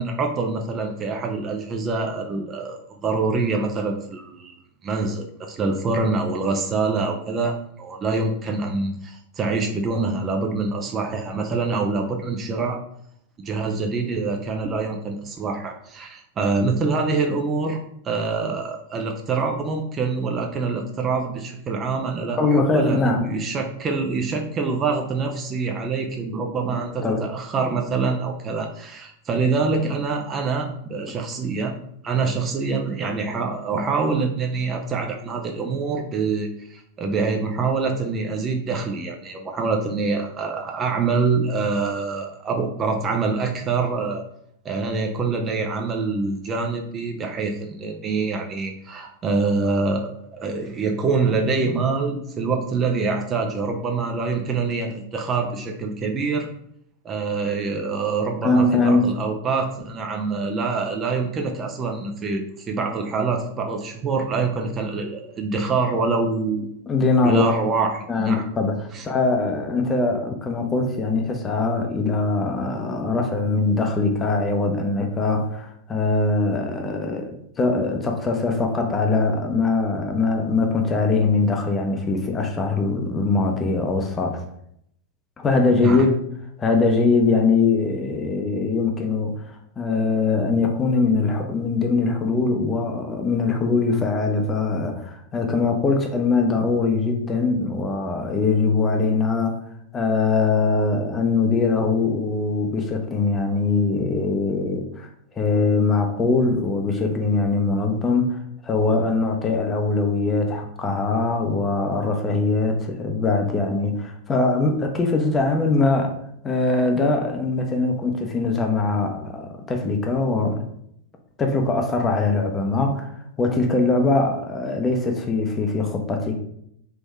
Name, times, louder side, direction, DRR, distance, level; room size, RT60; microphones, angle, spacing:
voice 1, 0.0-4.5 4.8-12.8 13.4-17.8 18.0-31.8 32.0-44.2 44.6-56.5 57.0-66.7 67.2-68.4 68.9-69.1 85.7-86.1, right 4 dB, 25° right, 3 dB, 0.4 m, -25 dB
voice 2, 22.4-23.3 26.7-27.2 58.4-59.1 66.9-67.5 68.1-84.4 85.4-86.1 86.6-89.4 89.8-99.6 99.9-105.1 105.4-108.4 108.6-116.2 116.4-120.6 121.4-123.1 123.4-126.3, left 3 dB, 20° left, 3 dB, 0.6 m, -22 dB
3.5 x 3.0 x 3.4 m, 0.72 s
figure-of-eight pair, 90°, 0 cm